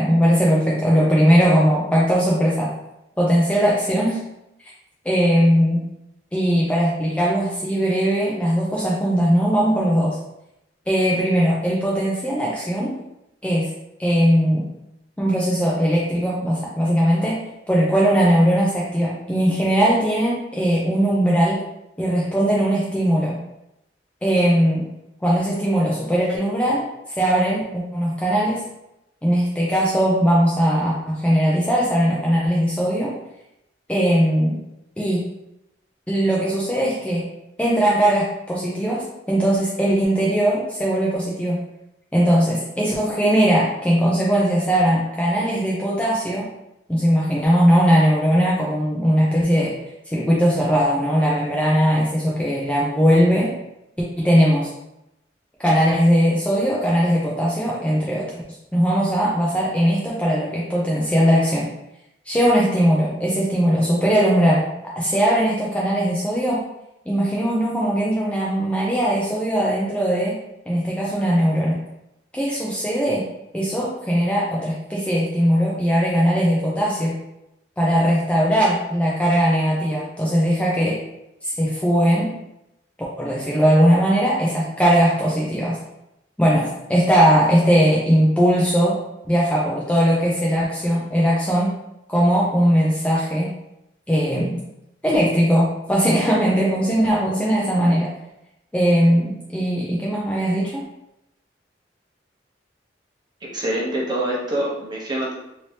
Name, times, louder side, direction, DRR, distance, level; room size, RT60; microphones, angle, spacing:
voice 1, 0.0-2.7 3.2-4.2 5.0-5.8 6.3-10.2 10.9-13.0 13.4-13.7 14.0-14.6 15.2-17.4 17.7-21.6 22.0-23.4 24.2-24.9 25.2-28.6 29.2-33.1 33.9-34.6 35.0-35.3 36.1-37.2 37.6-41.6 42.1-46.5 46.9-49.7 50.1-53.5 54.0-54.7 55.6-58.4 58.7-61.7 62.3-64.6 65.0-66.6 67.1-70.4 70.7-71.8 72.3-73.2 73.5-77.1 77.8-81.0 81.4-82.3 83.2-85.8 86.4-88.9 89.3-91.7 92.1-93.5 94.1-94.6 95.0-98.1 98.7-100.8, equal, 5° left, -5 dB, 0.4 m, -19 dB
voice 2, 103.4-105.3, right 1 dB, 25° right, -4 dB, 0.8 m, -25 dB
2.8 x 2.8 x 3.2 m, 0.86 s
head